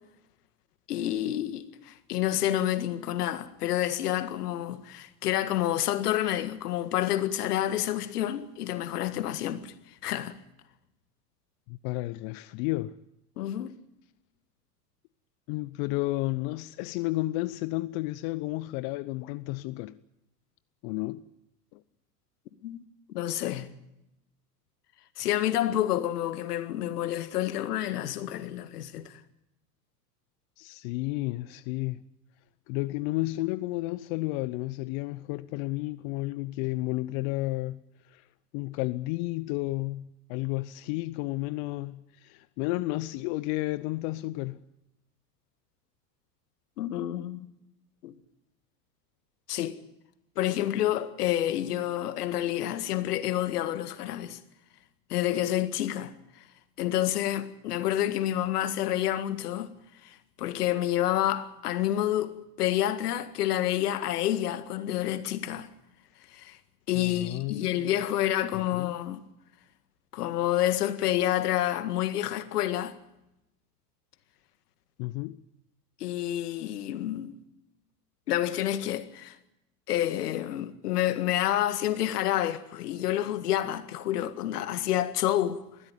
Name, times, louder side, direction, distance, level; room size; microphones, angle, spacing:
voice 1, 0.9-9.7 10.0-10.3 13.4-13.7 22.6-22.8 23.1-23.7 25.2-29.2 46.8-47.5 48.0-48.1 49.5-49.8 50.4-54.4 55.1-56.1 56.8-59.7 60.0-65.7 66.3-66.6 66.9-69.2 70.1-73.0 76.0-77.3 78.3-79.4 79.9-85.6, left 12 dB, 70° left, 1.9 m, -29 dB
voice 2, 11.7-13.0 15.5-20.0 20.8-21.2 21.7-21.8 30.6-32.0 32.7-38.3 38.5-44.6 66.9-67.7 68.5-68.9 75.0-75.4, left 19 dB, 45° left, 0.8 m, -32 dB
21.0 x 15.5 x 9.2 m
hypercardioid pair, 100°, 48 cm